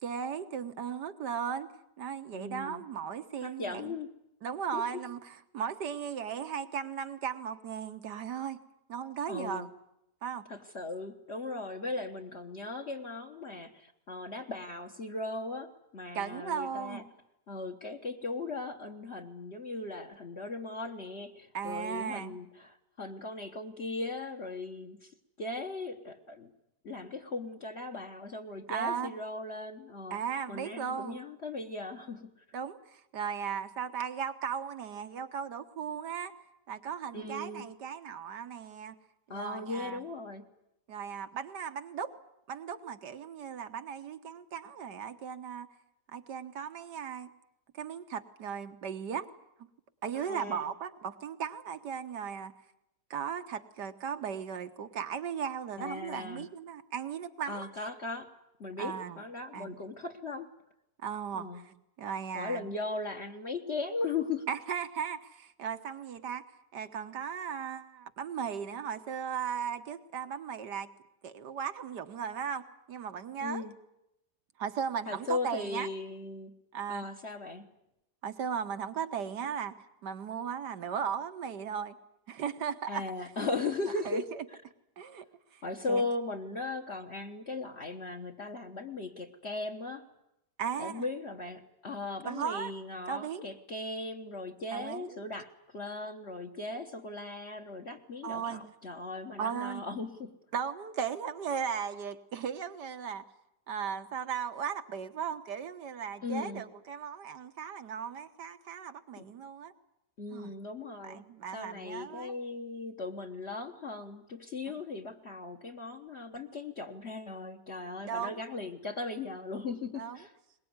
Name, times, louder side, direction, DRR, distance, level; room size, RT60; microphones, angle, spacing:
voice 1, 0.0-1.7 2.0-4.0 4.4-8.6 8.9-9.7 10.2-10.5 16.2-17.0 21.5-22.4 28.7-29.1 30.1-31.2 32.5-36.4 36.7-39.0 39.3-40.0 40.9-42.1 42.5-45.7 46.1-47.3 47.7-49.3 49.6-49.7 50.0-52.5 53.1-57.7 58.8-59.2 59.5-59.8 61.0-62.7 64.5-66.5 66.7-70.9 71.2-73.6 74.6-75.9 76.7-77.1 78.2-79.7 80.0-82.0 82.3-83.0 84.1-84.4 85.0-85.3 85.5-85.6 85.9-86.1 90.6-91.1 92.3-92.7 93.1-93.4 94.7-95.2 98.2-98.7 99.4-99.8 100.5-103.2 103.7-109.7 110.3-110.5 111.0-112.3 118.0-118.5 119.9-120.2, right 7 dB, 85° right, 9 dB, 1.9 m, -37 dB
voice 2, 2.3-2.8 3.4-4.1 4.7-5.0 9.3-9.7 10.5-17.0 17.5-26.5 26.8-30.2 30.5-32.3 37.1-37.7 39.3-40.4 50.2-50.7 55.8-56.5 57.5-58.3 58.6-60.5 61.3-61.6 62.3-64.4 73.4-73.7 75.1-76.5 76.9-77.7 82.9-84.6 85.6-90.1 90.8-100.4 106.2-106.6 109.2-109.3 110.2-111.2 111.5-120.3, left 3 dB, 45° left, 7 dB, 1.5 m, -38 dB
22.5 x 21.0 x 9.6 m, 0.85 s
omnidirectional pair, 1.8 m